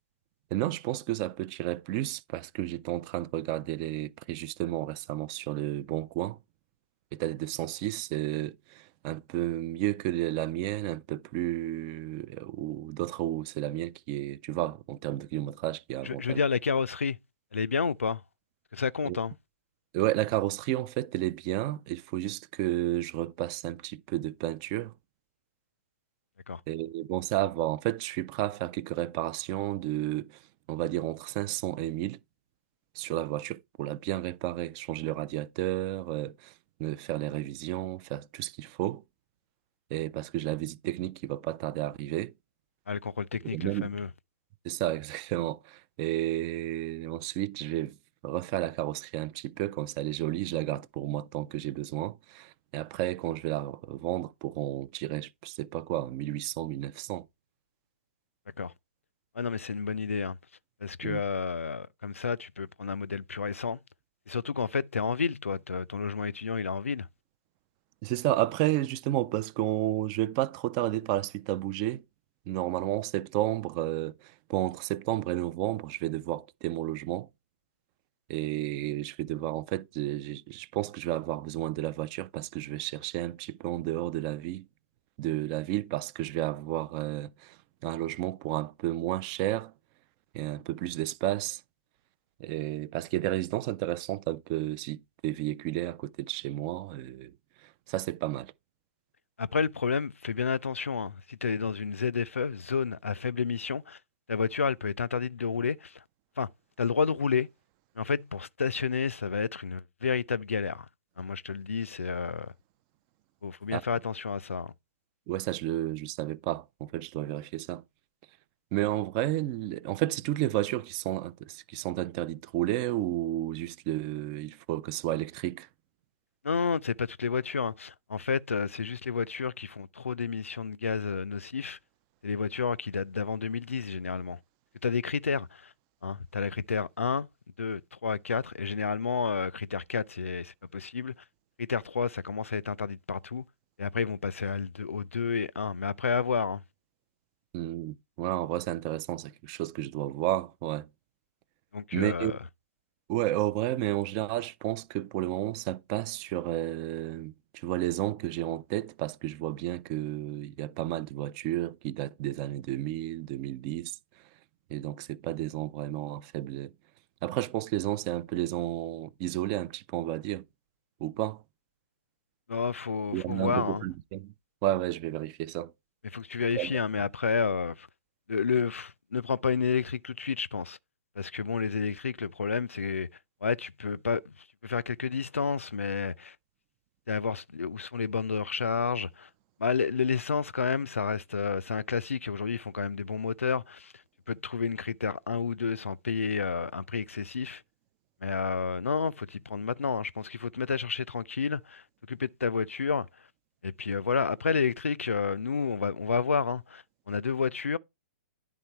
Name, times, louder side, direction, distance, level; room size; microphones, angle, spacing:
voice 1, 0.5-6.4 7.1-16.4 19.1-19.2 19.9-24.9 26.7-30.4 30.7-32.2 33.0-36.5 36.8-39.0 39.9-42.3 43.4-44.0 44.6-48.0 48.2-57.3 61.0-61.2 68.0-72.0 72.5-77.3 78.3-84.7 85.2-87.6 87.8-89.7 90.3-91.6 92.4-97.3 97.6-98.5 113.7-113.8 115.3-117.8 118.7-125.7 147.5-150.9 151.9-152.3 153.1-164.0 164.7-166.7 167.2-170.5 171.0-171.4 173.1-174.3 174.6-175.7 176.5-176.8, right 15 dB, 35° right, 0.4 m, -32 dB
voice 2, 16.0-17.2 17.5-18.2 18.7-19.3 26.5-26.6 42.9-44.1 58.6-58.7 59.4-60.4 60.8-63.8 64.3-67.1 99.4-104.0 104.3-106.0 106.4-106.5 106.8-107.5 108.0-110.9 111.2-112.5 113.4-114.7 126.4-131.8 132.2-134.4 134.8-135.7 136.0-137.3 137.6-141.1 141.6-143.4 143.8-146.6 151.7-152.4 172.5-173.8 176.1-177.9 178.3-180.8 181.2-183.1 183.4-184.3 184.6-186.4 187.1-189.3 189.6-193.9 194.3-197.6 198.2-203.1 203.6-207.8, left 5 dB, 85° left, 0.4 m, -30 dB
10.0 x 3.6 x 4.4 m
hypercardioid pair, 125°, 7 cm